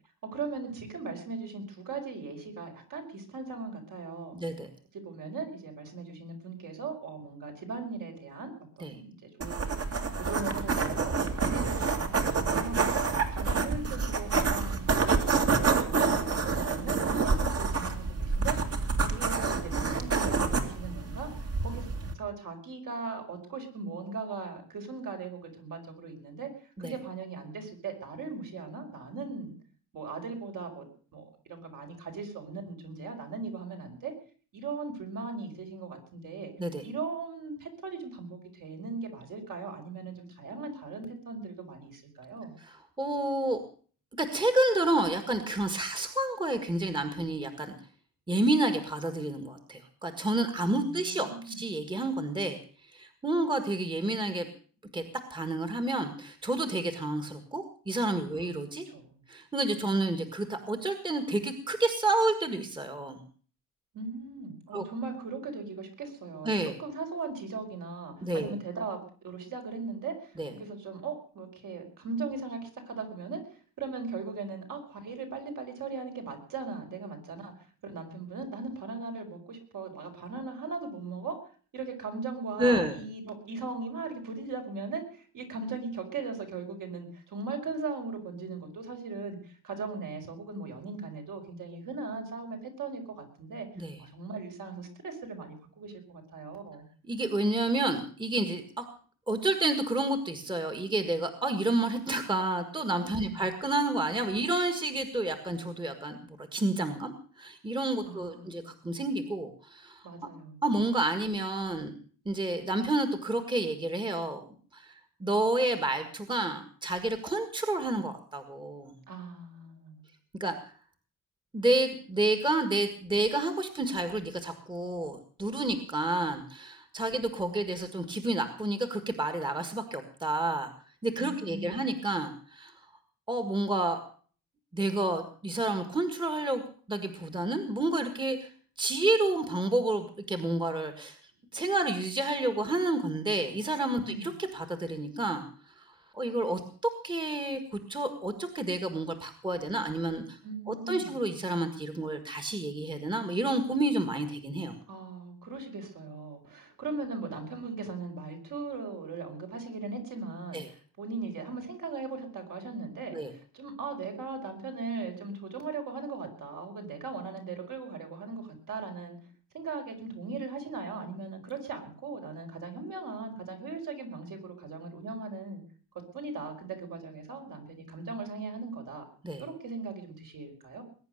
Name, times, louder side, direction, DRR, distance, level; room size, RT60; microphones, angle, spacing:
voice 1, 0.3-4.4 4.9-9.8 10.2-15.2 15.5-18.6 19.0-21.9 22.1-26.5 26.8-29.5 29.9-34.1 34.5-36.5 36.8-42.6 50.8-51.6 58.3-59.2 63.9-77.5 77.8-81.4 81.7-93.7 94.0-96.9 103.2-103.5 108.0-108.7 110.0-110.6 119.1-120.0 131.2-131.9 144.0-144.3 150.4-151.2 154.9-169.2 169.5-175.6 176.1-179.0 179.4-180.8, right 4 dB, 60° right, 3 dB, 5.3 m, -39 dB
voice 2, 4.3-4.7 8.8-8.9 26.8-26.9 36.6-36.8 42.7-43.6 44.2-47.7 48.3-52.6 52.9-54.5 54.9-55.0 55.3-58.8 59.3-63.2 64.7-64.8 66.4-66.7 68.2-68.5 70.4-70.5 82.6-83.0 93.8-94.0 97.0-98.9 99.3-107.1 107.4-110.0 110.6-112.0 112.3-114.4 114.7-114.9 115.2-118.9 120.4-120.6 121.5-130.7 131.0-132.7 133.3-134.0 134.7-136.6 136.9-138.5 138.8-141.2 141.5-145.4 145.8-145.9 146.1-150.4 150.7-154.8 160.5-160.7 163.1-163.3 179.2-179.4, right 2 dB, 15° right, 8 dB, 1.7 m, -30 dB
sound 1, 9.4-22.1, right 4 dB, 40° right, 2.5 m, -28 dB
21.0 x 9.8 x 6.6 m, 0.43 s
cardioid pair, 140°, 35 cm